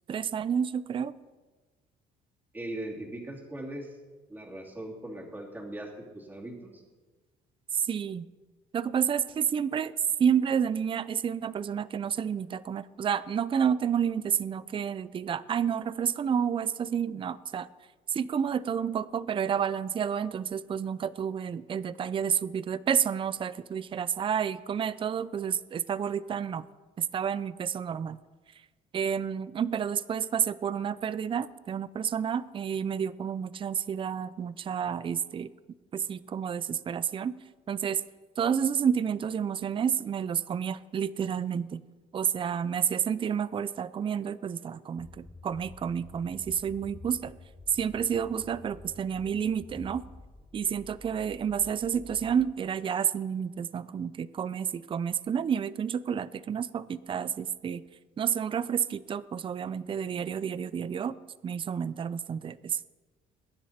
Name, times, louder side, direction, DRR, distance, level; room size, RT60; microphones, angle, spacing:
voice 1, 0.1-1.1 7.7-8.3 8.7-17.7 18.1-26.6 27.0-28.2 28.9-35.5 35.9-37.4 37.7-38.0 38.4-41.8 42.1-47.3 47.7-50.0 50.5-57.8 58.2-61.2 61.4-62.8, right 8 dB, 30° right, 16 dB, 0.5 m, -30 dB
voice 2, 2.5-4.0 4.3-6.8, right 1 dB, 10° right, -3 dB, 2.8 m, -40 dB
sound 1, 45.0-52.5, left 3 dB, 15° left, 0.7 m, -50 dB
22.0 x 10.0 x 4.3 m, 1.3 s
cardioid pair, 110°, 17 cm